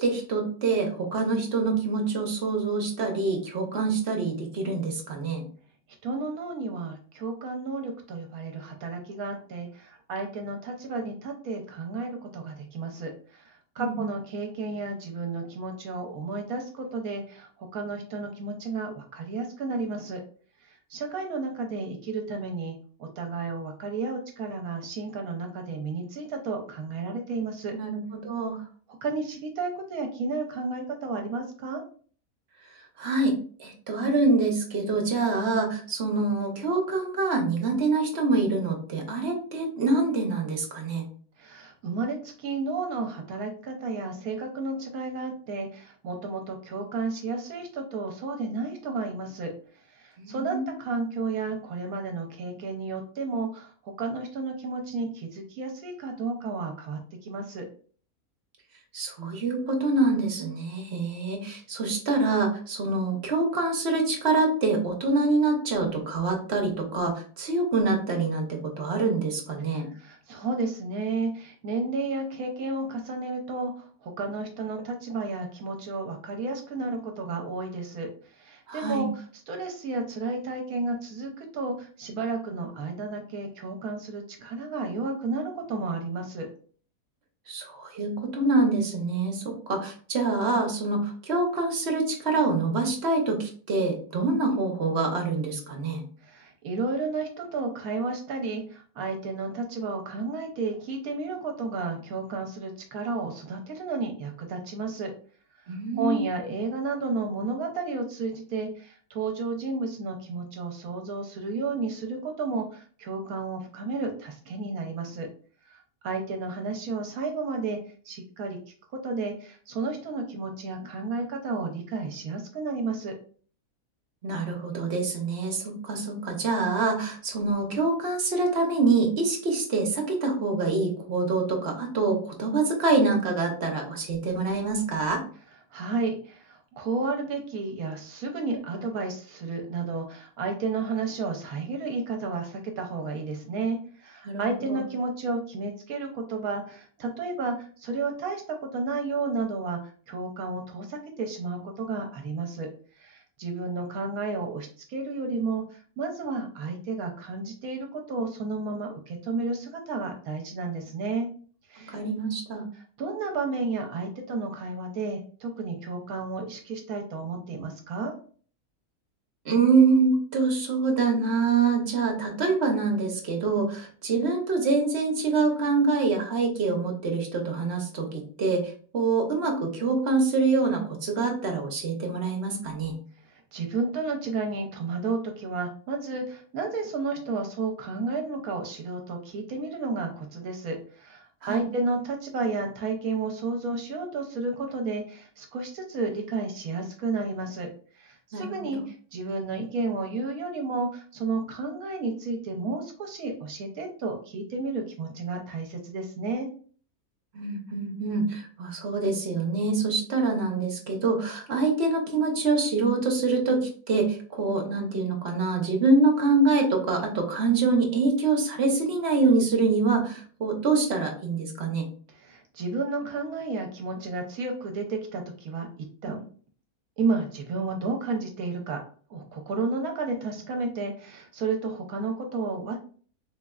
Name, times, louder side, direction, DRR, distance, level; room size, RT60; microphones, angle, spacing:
voice 1, 0.0-5.4 13.8-14.0 27.7-28.6 33.0-41.1 50.2-50.7 58.9-69.9 78.7-79.0 87.5-96.0 105.7-106.2 124.2-135.2 144.2-144.4 144.7-144.8 161.8-162.7 169.5-183.0 191.4-191.6 198.3-198.5 207.3-221.9, right 3 dB, 50° right, 2 dB, 0.9 m, -25 dB
voice 2, 6.0-20.2 20.6-27.7 29.0-31.8 41.4-57.7 69.7-86.5 96.2-105.1 105.6-115.3 115.7-115.8 116.0-117.8 118.0-118.6 119.0-123.1 135.7-149.8 150.1-152.7 153.0-161.3 161.7-162.0 162.7-168.1 183.3-197.7 198.0-206.5 222.1-225.7 226.0-226.2 227.0-228.8 229.1-232.8, right 3 dB, 75° right, 4 dB, 1.1 m, -32 dB
3.7 x 3.1 x 2.3 m, 0.43 s
omnidirectional pair, 1.6 m